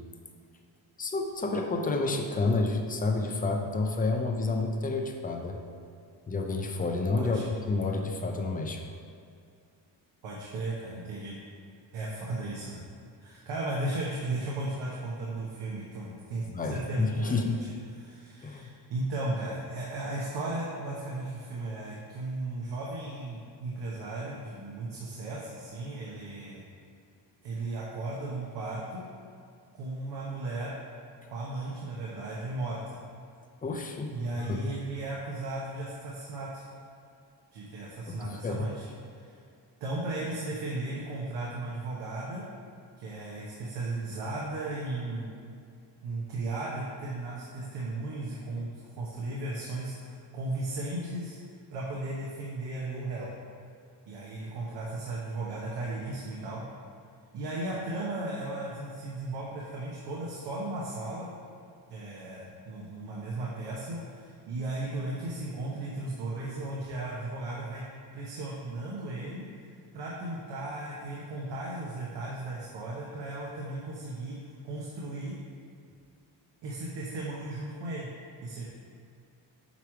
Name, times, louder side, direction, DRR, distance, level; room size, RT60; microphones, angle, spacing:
voice 1, 1.0-5.6 6.3-8.8 16.5-17.6 18.4-18.7 33.6-34.7 38.1-38.7, left 3 dB, 20° left, 3 dB, 0.4 m, -30 dB
voice 2, 10.2-11.3 11.9-12.8 13.2-17.3 18.0-26.6 27.4-29.0 29.7-30.7 31.3-33.0 34.1-36.6 37.5-38.9 39.2-39.3 39.8-42.4 43.0-45.3 46.0-51.4 51.7-53.3 54.1-56.6 57.3-61.3 61.9-67.8 68.1-69.5 69.9-74.4 74.6-75.4 76.6-78.1 78.4-78.6, right 2 dB, 65° right, -5 dB, 1.2 m, -35 dB
8.2 x 3.1 x 4.8 m, 2.4 s
cardioid pair, 150°, 44 cm